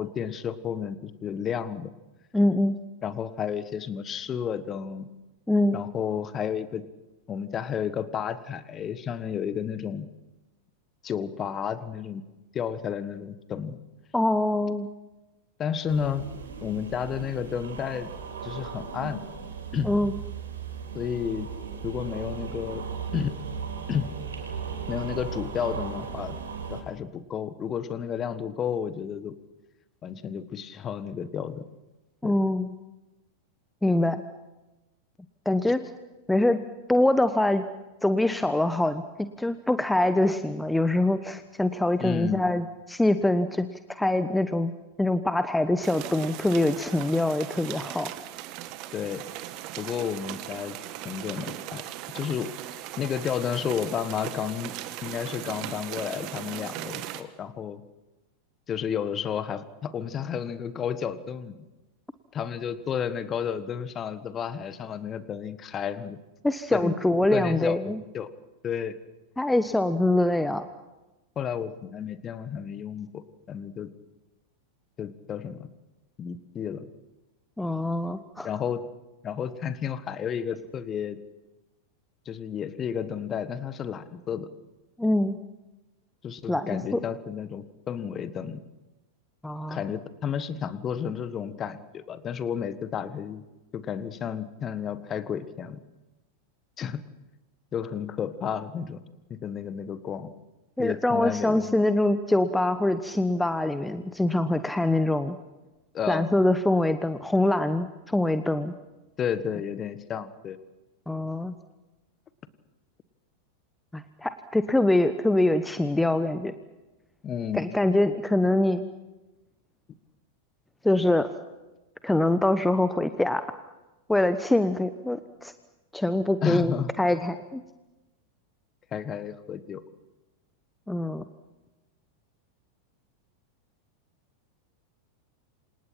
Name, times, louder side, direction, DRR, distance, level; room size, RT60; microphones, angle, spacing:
voice 1, 0.0-1.9 3.0-5.1 5.7-6.8 7.3-10.1 11.0-12.2 12.5-13.8 15.6-16.2 16.6-18.1 18.4-19.2 19.7-19.9 20.9-21.5 21.8-22.8 23.1-23.4 23.9-24.1 24.9-26.4 26.7-29.3 30.0-31.6 32.2-32.3 42.0-42.5 48.9-49.2 49.8-50.8 51.0-51.8 52.1-52.5 53.0-54.7 55.0-57.8 58.7-61.5 62.3-66.2 66.7-67.0 67.3-68.3 68.6-68.9 71.3-73.9 75.0-75.7 76.2-76.9 78.4-78.8 79.2-81.2 82.2-84.5 86.2-88.6 89.7-93.4 93.7-95.8 96.8-97.0 97.7-99.0 99.3-100.3 100.8-101.8 105.9-106.4 109.2-110.6 117.2-117.7 126.4-126.9 128.9-129.8, left 8 dB, 25° left, 13 dB, 1.7 m, -32 dB
voice 2, 2.3-2.8 5.5-5.8 14.1-14.9 19.8-20.1 32.2-32.7 33.8-34.2 35.4-35.8 36.3-36.6 36.9-37.6 38.0-44.7 45.0-48.1 66.4-68.0 69.4-70.6 77.6-78.5 85.0-85.4 86.5-86.8 89.4-89.8 100.8-105.4 106.1-108.7 111.1-111.6 113.9-116.5 117.5-118.8 120.8-121.3 122.0-123.4 124.1-125.5 125.9-127.6 130.9-131.2, left 1 dB, 5° left, 11 dB, 1.1 m, -24 dB
sound 1, 15.9-26.8, right 6 dB, 70° right, 5.1 m, -37 dB
Rain On Window, 45.8-57.2, right 13 dB, 40° right, 1.7 m, -38 dB
28.5 x 26.5 x 5.9 m, 1.1 s
figure-of-eight pair, 90°, 0 cm